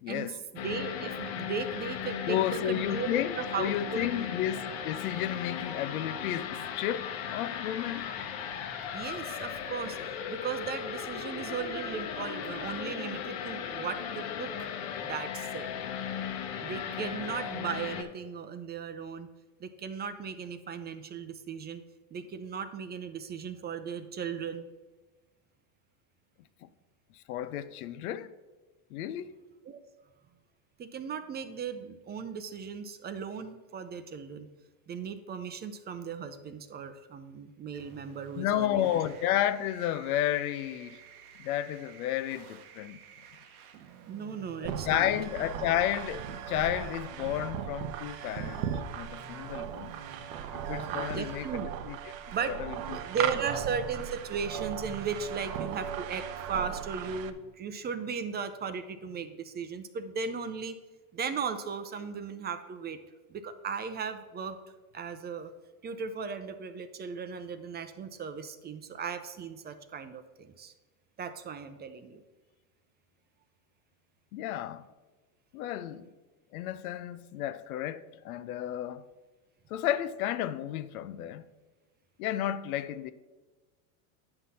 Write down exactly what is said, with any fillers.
And Yes. they, if they they can take So, the so you control of the think, so you household. think this decision-making ability is stripped of women? Yes, of course, because that decision is only lim- on, uh, only limited to what they cook. That's it. They cannot buy anything on their own. They cannot make any financial decision. They cannot make any decision for their children. For their children? Really? They cannot make their own decisions alone for their children. They need permissions from their husbands or some male member who is earning No, more. that is a very, that is a very different thing. No, no, A it's not. child, a child, child is born from two parents, not a single one. If it's going to make a Definitely. decision, it's got to be But both there are parents. certain situations in which like you have to act fast or you you should be in the authority to make decisions. But then only then also some women have to wait. Because I have worked as a tutor for underprivileged children under the National Service Scheme. So I have seen such kind of things. That's why I'm telling you. Yeah, well, in a sense, that's correct. And uh, society is kind of moving from there. Yeah, not like in the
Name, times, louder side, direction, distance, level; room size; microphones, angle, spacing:
voice 1, 0.0-0.4 2.3-8.1 26.6-26.7 27.1-28.4 28.9-29.4 38.4-41.0 41.4-43.0 44.6-49.9 50.5-51.6 51.9-52.0 52.5-53.0 74.3-74.9 75.5-76.1 76.5-79.0 79.7-81.5 82.2-83.1, left 12 dB, 80° left, 0.7 m, -32 dB
voice 2, 0.5-4.1 8.9-14.5 15.0-15.7 16.6-19.3 19.6-21.8 22.1-24.7 29.7-29.8 30.8-34.5 34.9-38.9 44.1-45.1 50.9-51.7 52.3-52.5 52.9-60.8 61.1-63.0 63.3-64.6 64.9-65.5 65.8-70.7 71.2-72.2, right 6 dB, 25° right, 0.5 m, -37 dB
sound 1, 0.6-18.0, left 8 dB, 55° left, 1.1 m, -37 dB
sound 2, 37.7-51.6, right 6 dB, 85° right, 1.1 m, -52 dB
sound 3, 44.6-57.3, right 9 dB, 70° right, 0.8 m, -37 dB
9.8 x 5.8 x 4.1 m
supercardioid pair, 115°, 43 cm